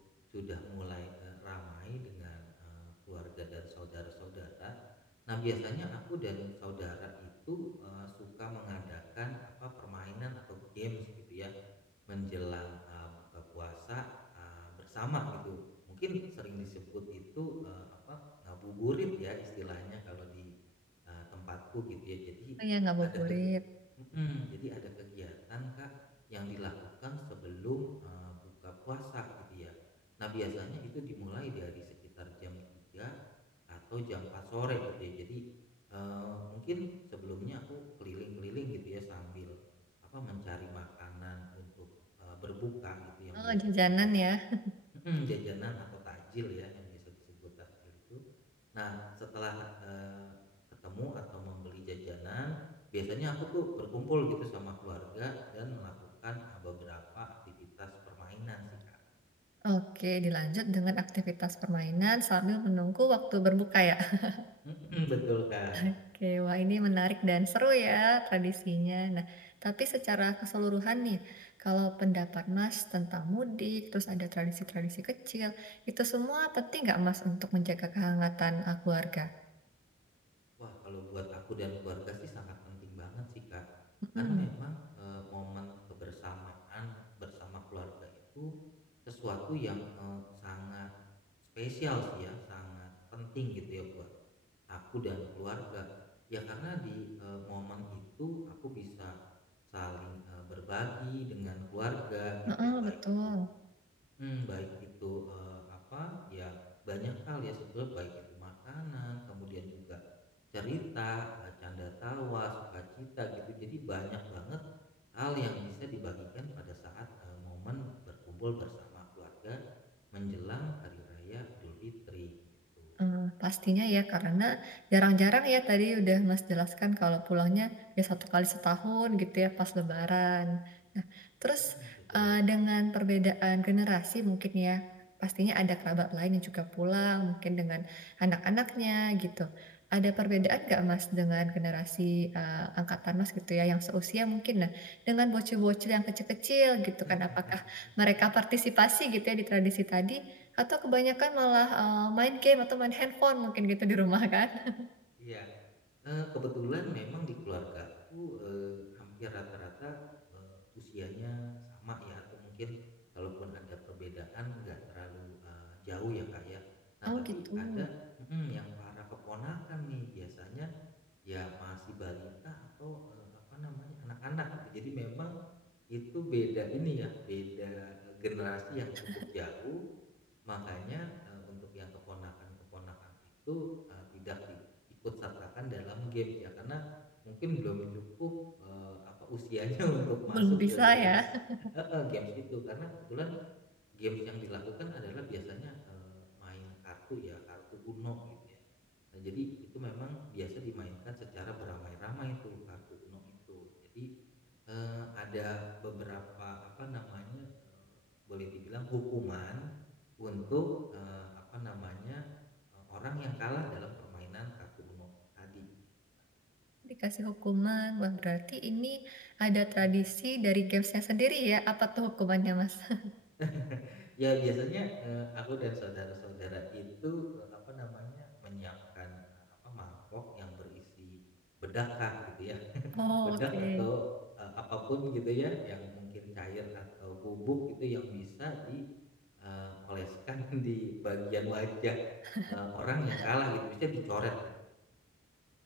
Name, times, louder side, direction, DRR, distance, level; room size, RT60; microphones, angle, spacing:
voice 1, 0.3-4.7 5.3-11.5 12.1-14.0 14.3-15.6 15.9-20.5 21.1-22.6 23.0-23.4 24.1-25.9 26.3-26.7 27.0-29.7 30.2-33.2 33.7-35.4 35.9-39.6 40.1-41.8 42.2-43.6 45.0-48.2 48.7-50.3 50.8-52.6 52.9-55.9 56.2-57.3 57.8-59.0 64.6-65.8 80.6-83.2 83.5-83.6 84.2-87.9 88.3-88.5 89.1-90.9 91.6-94.1 94.7-95.9 96.3-99.2 99.7-103.0 103.2-103.3 104.2-106.6 106.8-110.0 110.5-114.6 115.1-119.6 120.1-122.3 122.8-123.0 131.6-132.3 148.1-148.3 155.2-155.5 156.0-160.0 160.3-162.7 163.1-166.6 167.0-167.9 168.3-170.7 171.2-175.4 175.9-178.9 179.3-179.8 180.4-183.1 183.5-184.6 185.2-186.8 187.2-188.3 188.6-191.1 191.7-193.3 193.9-198.6 199.1-199.5 199.7-203.2 203.5-203.7 203.9-204.1 204.7-208.0 208.3-209.7 210.2-212.3 212.7-214.5 214.8-215.1 215.4-215.6 223.4-231.2 231.6-234.0 234.4-238.8 239.4-242.0 242.5-244.6, left 1 dB, 45° left, 3 dB, 5.2 m, -41 dB
voice 2, 22.6-23.6 43.3-44.6 59.6-64.5 65.7-65.9 66.2-79.3 84.1-84.5 102.5-103.5 123.0-127.7 128.0-134.8 135.2-154.9 167.1-167.9 179.1-179.2 190.3-191.6 216.8-223.1 232.9-233.8 242.4-242.6, right 2 dB, 45° right, 10 dB, 1.5 m, -30 dB
25.5 x 24.5 x 6.5 m, 0.90 s
head